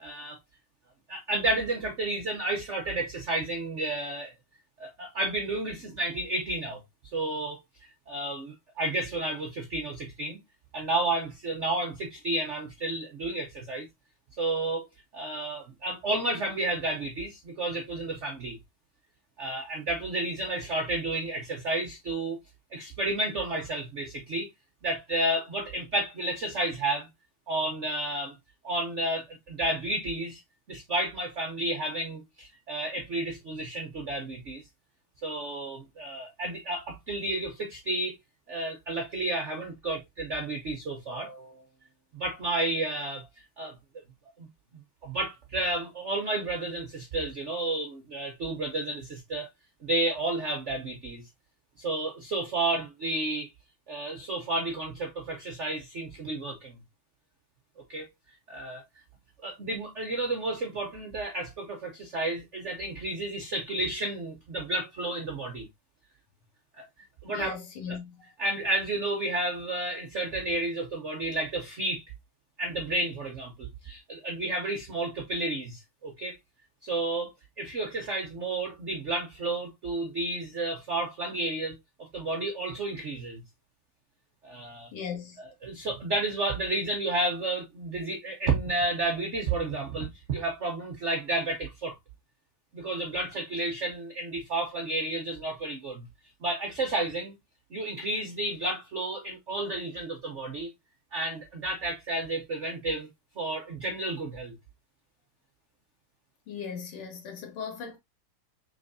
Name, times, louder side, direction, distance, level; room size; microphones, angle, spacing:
voice 1, 0.0-0.4 1.1-4.3 4.8-6.8 7.1-7.6 8.1-10.4 10.7-13.9 14.4-14.9 15.1-18.6 19.4-22.4 22.7-24.5 24.8-27.1 27.5-28.3 28.6-30.4 30.7-34.6 35.2-38.2 38.5-41.6 42.1-43.3 43.6-43.7 44.4-44.5 45.0-49.5 49.8-51.2 51.8-53.5 53.9-56.8 57.9-58.1 58.5-58.8 59.4-65.7 66.8-66.9 67.2-67.6 68.4-72.0 72.6-76.3 76.8-77.3 77.6-83.4 84.4-84.9 85.4-91.9 92.7-96.1 96.4-97.3 97.7-100.7 101.1-103.1 103.4-104.5, right 2 dB, 85° right, 0.6 m, -31 dB
voice 2, 67.3-68.1 84.9-85.4 106.5-108.0, left 6 dB, 80° left, 2.1 m, -38 dB
4.4 x 3.5 x 2.6 m
omnidirectional pair, 2.4 m